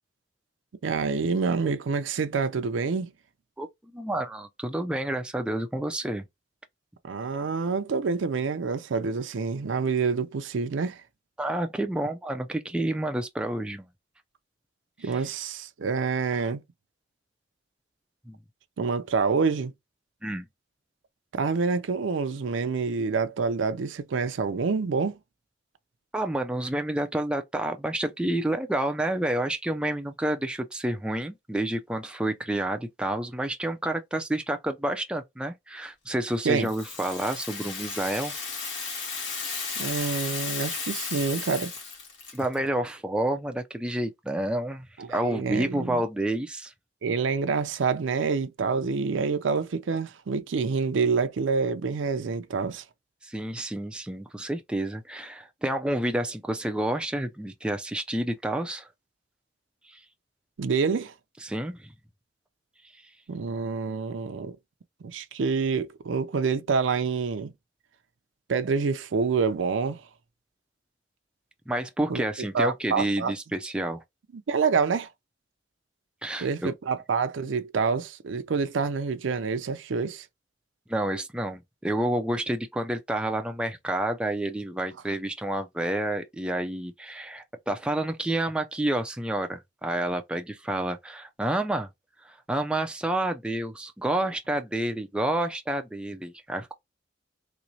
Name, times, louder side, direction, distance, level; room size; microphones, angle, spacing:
voice 1, 0.8-3.1 7.0-11.0 15.0-16.6 18.8-19.7 21.3-25.2 36.4-36.7 39.8-41.7 45.0-46.0 47.0-52.8 60.6-61.1 63.3-64.6 65.0-67.5 68.5-70.0 72.1-72.2 72.5-73.3 74.3-75.1 76.4-80.3, right 5 dB, 80° right, 0.5 m, -27 dB
voice 2, 3.9-6.2 11.4-13.9 15.0-15.2 18.3-18.4 20.2-20.5 26.1-38.6 42.3-46.7 53.2-58.9 59.8-60.0 61.4-61.9 62.9-63.1 71.7-74.0 76.2-76.7 80.9-91.9 92.2-96.7, right 1 dB, 5° right, 0.3 m, -29 dB
Rattle (instrument), 36.6-42.6, left 4 dB, 75° left, 1.5 m, -34 dB
3.4 x 3.0 x 2.6 m
head